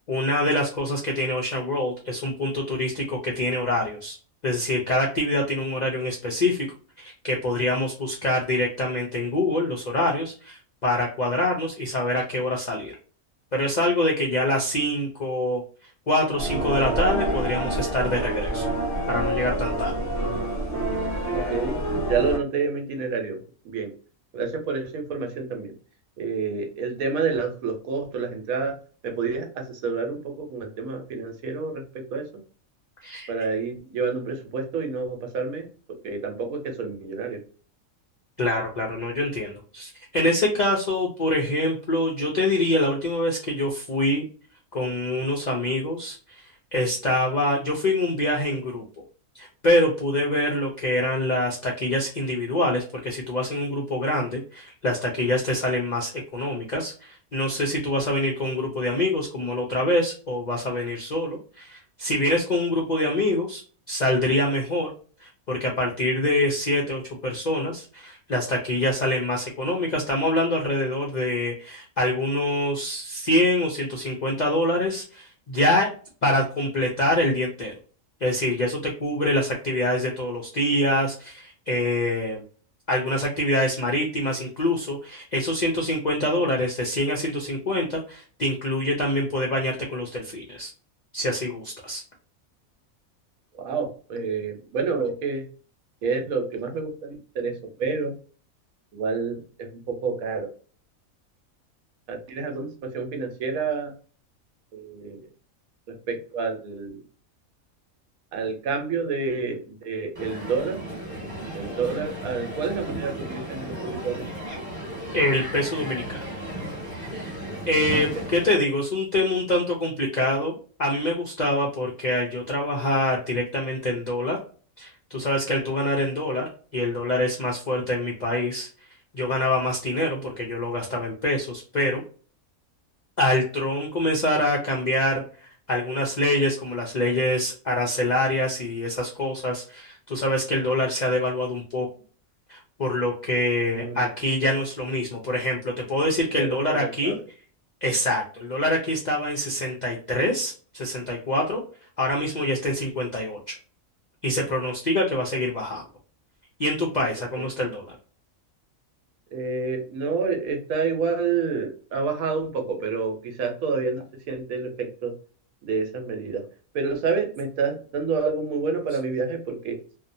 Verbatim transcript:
Una de las cosas que tiene Ocean World es un punto turístico que tiene horarios. Es decir, cada actividad tiene un horario en específico que podríamos buscar directamente en Google los horarios para cuadrarnos y saber a qué hora salir. Pero es algo de que ya a las cinco, cuatro o cinco de la tarde podríamos estar de regreso para no llegar tan tarde. Ok, ya lo noté en mi itinerario. Bien, gracias por esa información también. Eh, el tema de los, los costos, las entradas, ¿me podrías asesorar un poco con el tema financiero respecto a eso? Para ir llevando un presupuesto y no pasarme, porque tampoco es que soy millonario. Claro, claro, no, yo entiendo. En ese caso, por ejemplo, yo te diría, la última vez que yo fui con unos amigos, estaba, yo fui en un viaje en grupo, pero pude ver lo que eran las taquillas individuales, porque si tú vas en un grupo grande, las taquillas te salen más económicas. No sé si tú vas a venir con un grupo de amigos como la otra vez o vas a venir solo. Si vienes con un grupo de amigos, saldría mejor, porque a partir de siete, ocho personas, las taquillas salen más económicas. Estamos hablando alrededor de algunos cien o ciento cincuenta dólares ya para completar el día entero. Es decir, ya eso te cubre las actividades de todos los días, eh, algunas actividades marítimas incluso. Esos ciento cincuenta dólares, de cien a ciento cincuenta, te incluye también poder bañarte con los delfines, si así gustas. Wow, eh, bueno, es que es lo que más me gustaría hacer eso, pero igual es un poco caro. Ah, ¿tienes alguna situación financiera eh, respecto al, al cambio de, de el dólar? El dólar, al- ¿cuál es la moneda que utilizan en República Dominicana? El peso dominicano. Eh, ¿qué te digo? Es un tema un tanto complicado. A mí me gustaba porque al yo trabajar directamente en dólar, tú sabes que al tú ganar en dólar y el dólar es más fuerte en mi país, yo ganaba más dinero porque yo lo gastaba en pesos, pero al Trump comenzar a cambiar algunas leyes como las leyes arancelarias y esas cosas, tú sabes que el dólar se ha devaluado un poco, por lo que Mm, aquí ya no es lo mismo. Por ejemplo, te puedo decir que el dólar aquí. Exactamente. Exacto, el dólar aquí estaba en sesenta y tres, sesenta y cuatro, ahora mismo ya está en cincuenta y ocho y se pronostica que va a seguir bajando. ¿Y en tu país, a cómo está el dólar? Eh, no, está igual, ha bajado un poco, pero quizás todavía no se siente el efecto de esas medidas. Pero, ¿sabes? Me está dando algo muy bueno para mi viaje porque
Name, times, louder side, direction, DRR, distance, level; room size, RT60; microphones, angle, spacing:
voice 1, 0.1-4.1 4.4-6.7 7.0-12.9 13.5-18.7 19.1-19.9 33.0-33.3 38.4-44.2 44.7-48.9 49.3-63.6 63.9-64.9 65.2-75.9 76.2-77.7 78.2-82.4 82.9-90.7 91.1-92.0 115.1-116.2 117.1-117.3 117.7-124.4 124.8-126.5 126.7-128.7 129.1-132.0 133.2-135.2 135.7-141.9 142.5-147.2 147.8-151.6 152.0-153.5 154.2-155.8 156.6-157.9, left 1 dB, 65° left, 0 dB, 0.4 m, -25 dB
sound 1, 16.4-22.4, right 1 dB, 15° left, 0.6 m, -27 dB
voice 2, 20.1-20.5 21.3-21.8 22.1-23.9 24.3-25.7 26.2-28.8 29.0-32.3 33.3-37.4 93.5-95.5 96.0-98.1 98.9-100.5 102.1-103.9 104.7-105.3 105.9-107.0 108.3-110.8 111.5-114.3 143.7-144.1 146.4-147.2 157.2-157.4 159.3-165.1 165.6-166.4 166.7-169.8, right 5 dB, 80° right, 4 dB, 1.1 m, -28 dB
Crowd, 110.1-118.5, right 1 dB, 15° right, 1.2 m, -35 dB
2.7 x 2.1 x 2.6 m, 0.40 s
omnidirectional pair, 1.5 m